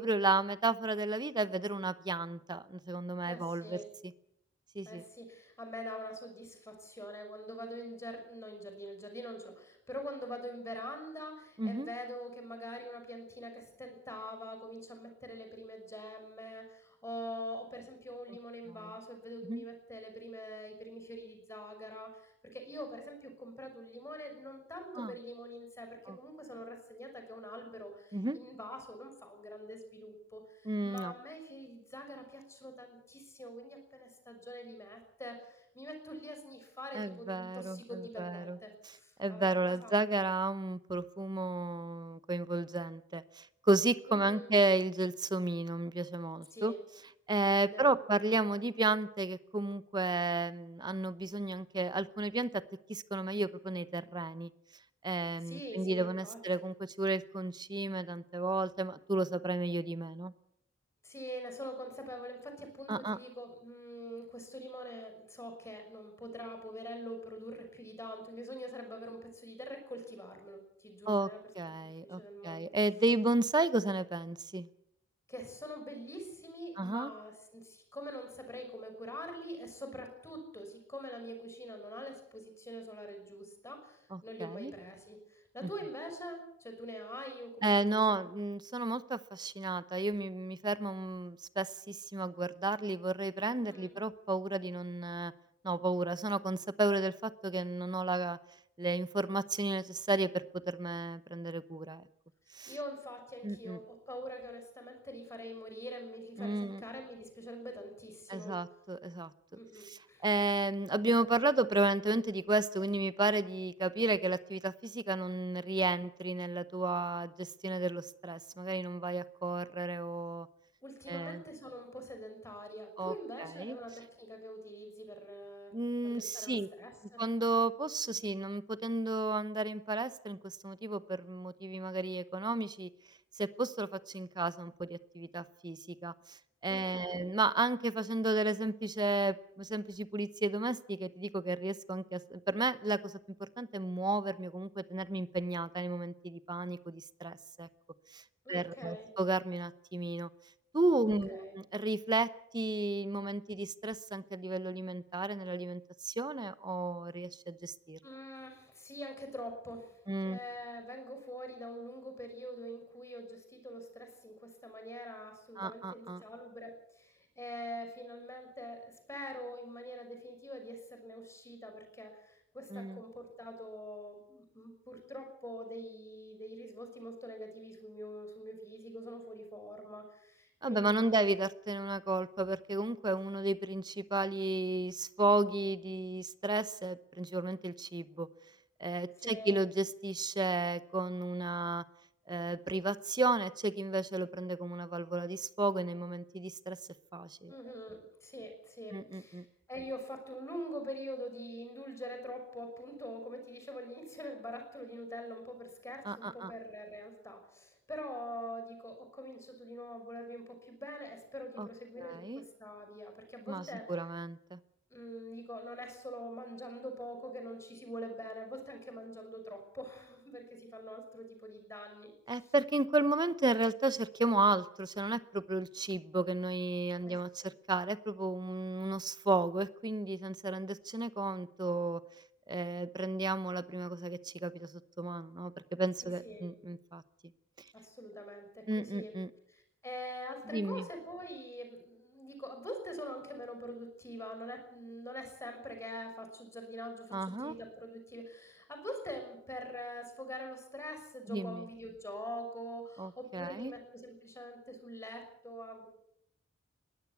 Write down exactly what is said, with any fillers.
Proprio la metafora della vita è vedere una pianta, n secondo me, Eh sì. evolversi. Sì, Eh sì. sì, a me dà una soddisfazione quando vado in giar no in giardino, il giardino non ce l'ho, però quando vado in veranda e Mh-mh. vedo che magari una piantina che stentava comincia a mettere le prime gemme, o o per esempio ho un limone in Okay. vaso e vedo che mi Mh-mh. mette le prime i primi fiori di zagara, perché io per esempio ho comprato un limone non tanto Ah. per i limoni in sé, perché comunque sono Okay. rassegnata che un albero Mh-mh. in vaso non fa un grande sviluppo, Mh, ma a me i okay. fiori di zagara piacciono tantissimo, quindi appena è stagione li mette, mi metto lì a sniffare È tipo un vero, è vero. tossicodipendente. È È una vero, la cosa zagara ha un profumo coinvolgente, così come anche Mh-mh. il gelsomino mi piace molto. Sì, Ehm, però idem. parliamo di piante che comunque, mhmm, hanno bisogno anche alcune piante attecchiscono meglio proprio nei terreni, ehm, Sì, quindi sì, devono essere infatti. comunque ci vuole il concime tante volte, ma tu lo saprai meglio di me, no? Sì, ne sono consapevole. Infatti appunto ti Ah-ah. dico, mhmm, questo limone so che non potrà, poverello, produrre più di tanto. Il mio sogno sarebbe avere un pezzo di terra e coltivarmelo, ti giuro, è la cosa più Okay, difficile del okay. mondo. E dei bonsai cosa ne pensi? Che sono bellissimi, Ah-ah. ma s siccome non saprei come curarli e soprattutto siccome la mia cucina non ha l'esposizione solare giusta, non li ho mai Okay. presi. La tua Mh-mh. invece? Cioè tu ne hai o come Eh no, funziona? mhmm, sono molto affascinata. Io mi mi fermo, mhmm, spessissimo a guardarli, vorrei prenderli, Mh. però ho paura di non no paura, sono consapevole del fatto che non ho la le informazioni necessarie per potermene prendere cura, ecco. Io infatti anch'io, Mh-mh. ho paura che onestamente li farei morire, mi li farei Mh. seccare e mi dispiacerebbe tantissimo. Esatto, esatto. Mh-mh. Ehm, abbiamo parlato prevalentemente di questo, quindi mi pare di capire che l'attività fisica non rientri nella tua gestione dello stress, magari non vai a correre o ehm Ultimamente sono un po' sedentaria. Tu invece è Okay. una tecnica che utilizzi per per Mhmm, restare lo sì, stress? quando posso sì, non potendo andare in palestra in questo motivo per motivi magari economici, se posso lo faccio in casa un po' di attività fisica. Okay. Ehm, ma anche facendo delle semplice semplici pulizie domestiche ti dico che riesco anche a s per me la cosa più importante è muovermi o comunque tenermi impegnata nei momenti di panico, di stress, ecco, per Okay. sfogarmi un attimino. Tu, Okay. mhmm, rifletti i momenti di stress anche a livello alimentare, nell'alimentazione o riesci a gestirli? Mhmm, sì, anche troppo. Mh. Cioè, vengo fuori da un lungo periodo in cui ho gestito lo stress in questa maniera Ah, assolutamente ah, ah. insalubre e finalmente spero in maniera definitiva di esserne uscita, perché questo ha Mh. comportato, mhmm, purtroppo dei dei risvolti molto negativi sul mio sul mio fisico, sono fuori forma, Vabbè, ma non devi quindi dartene una colpa, perché comunque uno dei principali sfoghi di stress è principalmente il cibo. Ehm, sì. c'è chi lo gestisce con una, ehm, privazione, c'è chi invece lo prende come una valvola di sfogo e nei momenti di stress è facile. Mh-mh. Sì, sì. Mh, mh, mh. E io ho fatto un lungo periodo di indulgere troppo, appunto, come ti dicevo all'inizio, nel barattolo di Nutella, un po' per Ah, scherzo, un ah, po' ah. per realtà. Però dico, ho cominciato di nuovo a volermi un po' più bene e spero di proseguire su Okay. questa via, perché a Ma volte, sicuramente. mhmm, dico, non è solo mangiando poco che non ci si vuole bene, a volte anche mangiando troppo, perché si fanno altro tipo di danni. Eh, perché in quel momento in realtà cerchiamo altro, cioè non è proprio il cibo che noi Eh andiamo a sì. cercare, è proprio un uno sfogo e quindi senza rendercene conto, ehm, prendiamo la prima cosa che ci capita sotto mano, no, perché penso Sì, che sì. mh, infatti. Assolutamente, è Mh, così. mh, mh. Ehm, altre Dimmi. cose poi, mhmm, dico, a volte sono anche meno produttiva, non è mhmm, non è sempre che faccio giardinaggio, faccio Ah-ah. attività produttive. A volte per sfogare lo stress gioco a un Dimmi. videogioco, oppure mi Okay. metto semplicemente sul letto a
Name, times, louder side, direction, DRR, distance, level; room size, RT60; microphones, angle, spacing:
voice 1, 0.0-3.8 4.7-5.0 11.6-11.9 18.8-18.9 19.4-19.6 25.0-25.1 26.1-26.2 28.1-28.4 30.6-31.1 36.9-38.6 39.2-46.7 47.3-52.6 52.9-54.5 55.0-60.3 62.9-63.2 71.1-71.3 71.6-74.7 76.8-77.1 84.1-84.7 87.6-95.3 95.6-98.4 98.8-102.0 102.5-102.7 103.4-103.8 106.4-106.8 108.3-109.3 109.8-120.5 121.1-121.4 123.0-123.1 123.4-123.8 125.7-126.7 127.2-132.9 133.4-136.4 136.6-147.7 148.1-148.2 148.5-150.3 150.7-158.0 160.1-160.4 165.6-166.2 172.7-173.0 180.6-188.3 188.8-191.8 192.3-196.8 197.1-197.5 198.9-199.4 206.0-206.5 211.6-211.7 212.0-212.4 213.5-214.6 222.3-232.0 232.5-234.7 235.0-237.0 238.7-239.3 240.5-240.9 247.1-247.5 251.3-251.6 253.0-253.7, right 2 dB, 25° right, 15 dB, 0.9 m, -33 dB
voice 2, 3.2-3.8 4.8-39.9 44.1-44.5 46.5-46.8 47.5-48.0 55.4-56.4 61.0-71.4 71.7-72.7 75.3-87.7 88.1-88.3 93.5-94.0 102.7-108.5 109.5-110.3 120.8-125.7 126.0-127.2 136.7-137.3 148.4-149.1 151.0-151.6 158.0-181.3 189.2-189.6 197.5-214.0 214.9-222.5 227.0-227.2 236.0-236.5 237.7-239.2 239.5-255.9, equal, 15° left, 5 dB, 6.0 m, -45 dB
21.5 x 16.5 x 8.4 m, 0.75 s
head